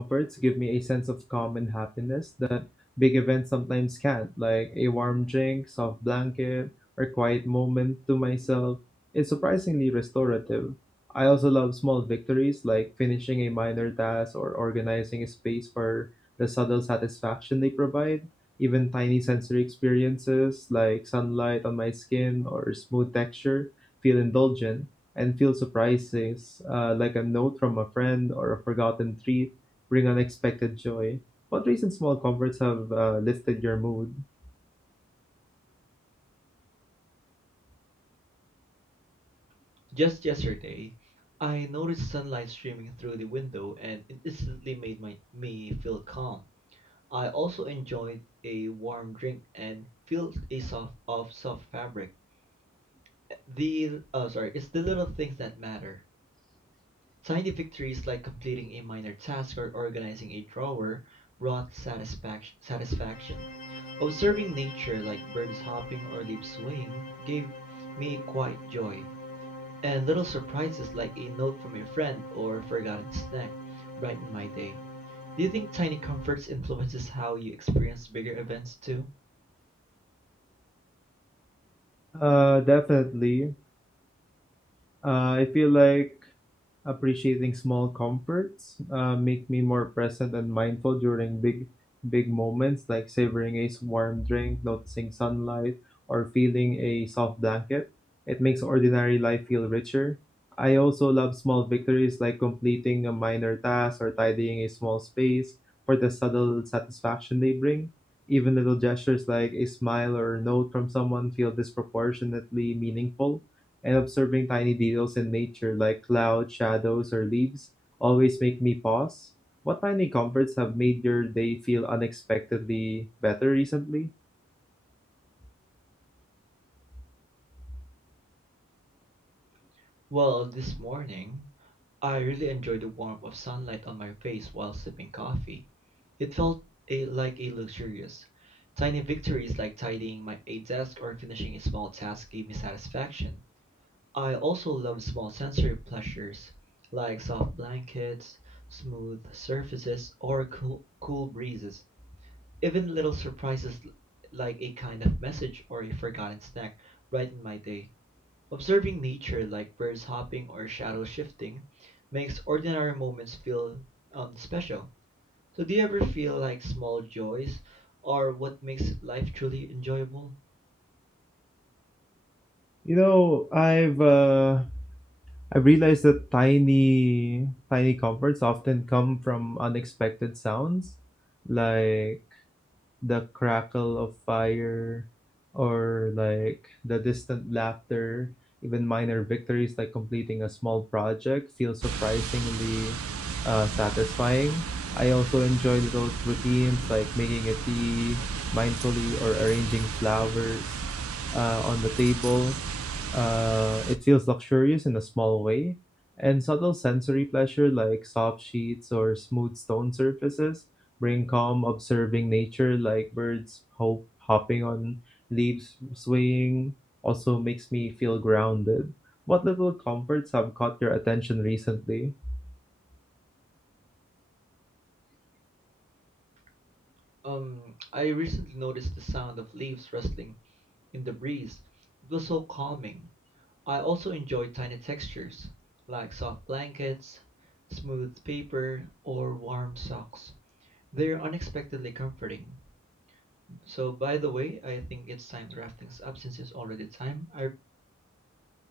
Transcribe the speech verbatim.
comforts give me a sense of calm and happiness that big events sometimes can't, like a warm drink, soft blanket, or quiet moment to myself. It's surprisingly restorative. I also love small victories like finishing a minor task or organizing a space for the subtle satisfaction they provide. Even tiny sensory experiences like sunlight on my skin or smooth texture feel indulgent and feel surprises, uh, like a note from a friend or a forgotten treat, bring unexpected joy. What recent small comforts have uh, lifted your mood? Just yesterday, I noticed sunlight streaming through the window and it instantly made my, me feel calm. I also enjoyed a warm drink and felt a soft of soft fabric. The oh sorry, it's the little things that matter. Tiny victories like completing a minor task or organizing a drawer brought satisfaction. satisfaction. Observing nature like birds hopping or leaves swaying gave me quiet joy. And little surprises like a note from a friend or forgotten snack brighten my day. Do you think tiny comforts influences how you experience bigger events too? Uh, definitely. Uh, I feel like appreciating small comforts uh, make me more present and mindful during big, big moments like savoring a warm drink, noticing sunlight, or feeling a soft blanket. It makes ordinary life feel richer. I also love small victories like completing a minor task or tidying a small space for the subtle satisfaction they bring. Even little gestures like a smile or a note from someone feel disproportionately meaningful, and observing tiny details in nature like clouds, shadows, or leaves always make me pause. What tiny comforts have made your day feel unexpectedly better recently? Well, this morning, I really enjoyed the warmth of sunlight on my face while sipping coffee. It felt a, like a luxurious. Tiny victories like tidying my a desk or finishing a small task gave me satisfaction. I also love small sensory pleasures like soft blankets, smooth surfaces, or cool, cool breezes. Even little surprises l- like a kind of message or a forgotten snack brighten my day. Observing nature like birds hopping or shadows shifting makes ordinary moments feel um, special. So, do you ever feel like small joys are what makes life truly enjoyable? You know, I've uh, I've realized that tiny tiny comforts often come from unexpected sounds, like the crackle of fire or like the distant laughter. Even minor victories like completing a small project feel surprisingly uh, satisfying. I also enjoy little routines like making a tea mindfully or arranging flowers uh, on the table. Uh, it feels luxurious in a small way, and subtle sensory pleasure like soft sheets or smooth stone surfaces bring calm. Observing nature like birds hop- hopping on leaves swaying also makes me feel grounded. What little comforts have caught your attention recently? Um, I recently noticed the sound of leaves rustling in the breeze. It was so calming. I also enjoy tiny textures like soft blankets, smooth paper, or warm socks. They're unexpectedly comforting. So, by the way, I think it's time to wrap things up since it's already time. I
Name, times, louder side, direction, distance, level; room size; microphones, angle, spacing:
voice 1, 0.0-2.6 3.0-6.7 7.0-8.8 9.1-10.7 11.1-16.1 16.4-18.3 18.6-23.7 24.0-24.9 25.2-29.5 29.9-31.2 31.5-34.2 82.1-83.5 85.0-86.2 86.8-91.7 92.0-95.8 96.1-97.9 98.3-100.2 100.6-105.5 105.9-107.9 108.3-113.4 113.8-117.7 118.0-119.3 119.7-124.1 172.8-174.7 175.5-180.9 181.5-182.4 183.0-185.0 185.5-188.3 188.6-193.0 193.4-194.6 194.9-198.2 198.5-200.9 201.3-202.6 203.1-205.8 206.2-210.6 211.0-215.0 215.3-216.7 217.0-218.9 219.3-222.1, equal, 5° left, 0.3 m, -26 dB
voice 2, 39.9-40.9 41.4-46.4 47.1-52.1 53.5-56.0 57.2-63.4 63.7-67.5 68.0-69.1 69.8-73.5 73.8-74.8 75.4-79.1 130.1-131.5 132.0-135.6 136.3-136.5 136.9-143.4 144.1-146.5 146.9-151.8 152.6-153.9 154.3-157.9 158.5-163.8 164.1-164.9 165.5-170.3 227.2-230.3 230.9-231.6 232.0-233.1 233.7-235.5 235.9-237.2 237.7-240.3 240.9-242.5 243.5-247.5, right 1 dB, 30° right, 1.3 m, -33 dB
sound 1, 62.8-76.3, equal, 35° left, 1.0 m, -42 dB
sound 2, 191.8-204.0, right 5 dB, 80° right, 0.6 m, -33 dB
5.4 x 3.9 x 4.6 m
head